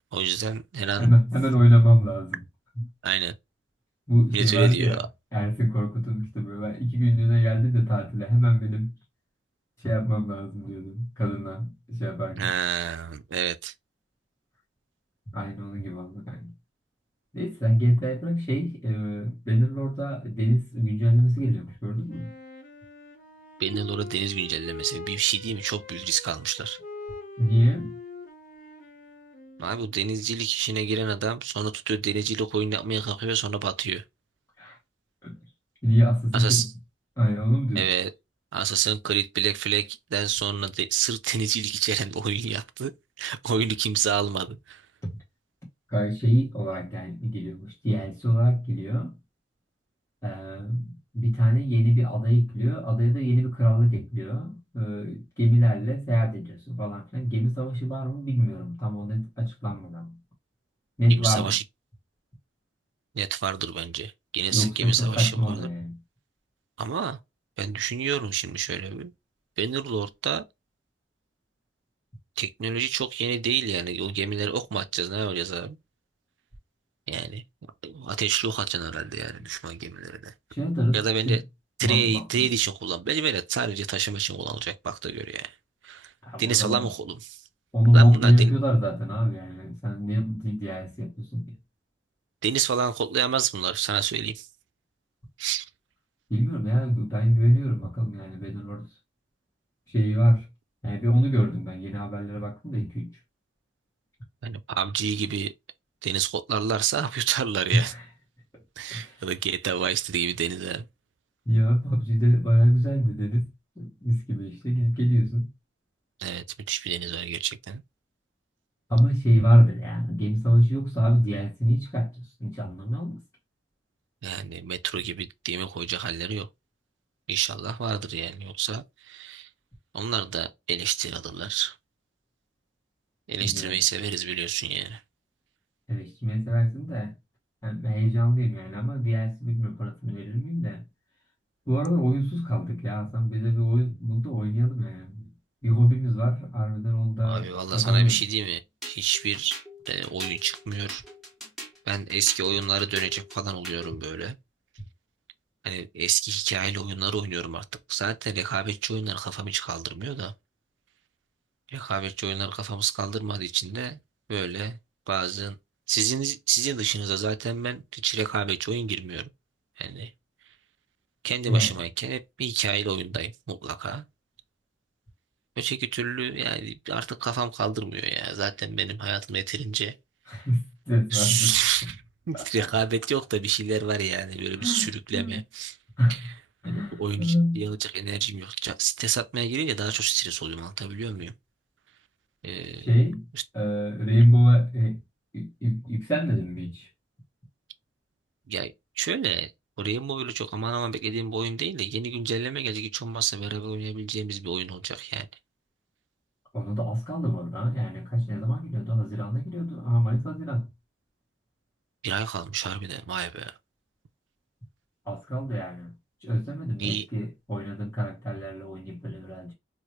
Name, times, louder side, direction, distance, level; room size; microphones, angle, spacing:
voice 1, 0.1-1.1 3.0-3.3 4.3-5.0 12.4-13.7 23.6-26.8 29.6-34.0 36.3-36.7 37.8-38.1 38.5-42.9 43.2-44.8 61.1-61.6 63.1-65.7 66.8-67.2 67.6-69.1 69.6-70.4 72.4-75.8 77.1-77.4 77.8-80.3 80.9-81.4 81.8-85.5 85.8-86.1 86.4-87.4 87.9-88.5 92.4-94.5 95.4-95.7 104.4-105.5 106.0-107.9 108.8-110.8 116.2-117.8 124.2-126.5 127.3-129.5 129.9-131.7 133.3-135.0 147.2-148.6 148.9-149.6 149.9-151.0 151.9-154.4 155.6-160.3 161.7-164.0 164.3-164.8 165.1-165.6 165.9-169.3 169.8-170.1 171.2-174.0 175.6-179.9 181.1-182.0 182.3-185.7 186.1-186.2 186.7-191.3 192.4-192.9 193.3-193.4 198.5-199.5 199.8-205.3 212.0-213.5 216.8-217.1, right 8 dB, 90° right, 0.4 m, -28 dB
voice 2, 1.0-2.4 2.8-2.9 4.1-5.0 5.3-8.9 9.8-12.5 15.3-16.5 17.3-22.3 27.4-28.0 34.6-34.8 35.2-35.4 35.8-36.7 37.2-37.9 45.0-45.1 45.9-49.2 50.2-60.2 61.0-61.6 64.5-66.0 80.5-81.4 81.8-82.5 86.2-86.9 87.7-91.5 96.3-98.9 99.9-100.5 100.8-103.2 107.7-108.1 108.9-109.2 111.5-115.5 118.9-123.2 133.4-133.8 135.9-137.1 137.6-140.9 141.7-145.3 145.6-148.2 171.5-171.7 180.3-181.5 182.3-182.7 184.6-185.4 186.0-186.3 186.6-187.7 192.7-193.3 193.5-195.0 195.3-196.9 206.5-210.7 215.0-219.5, equal, 15° left, 0.9 m, -24 dB
Wind instrument woodwind instrument, 22.1-30.1, left 3 dB, 45° left, 0.8 m, -43 dB
sound 1, 148.8-154.0, equal, ahead, 1.3 m, -41 dB
4.6 x 2.1 x 2.9 m
head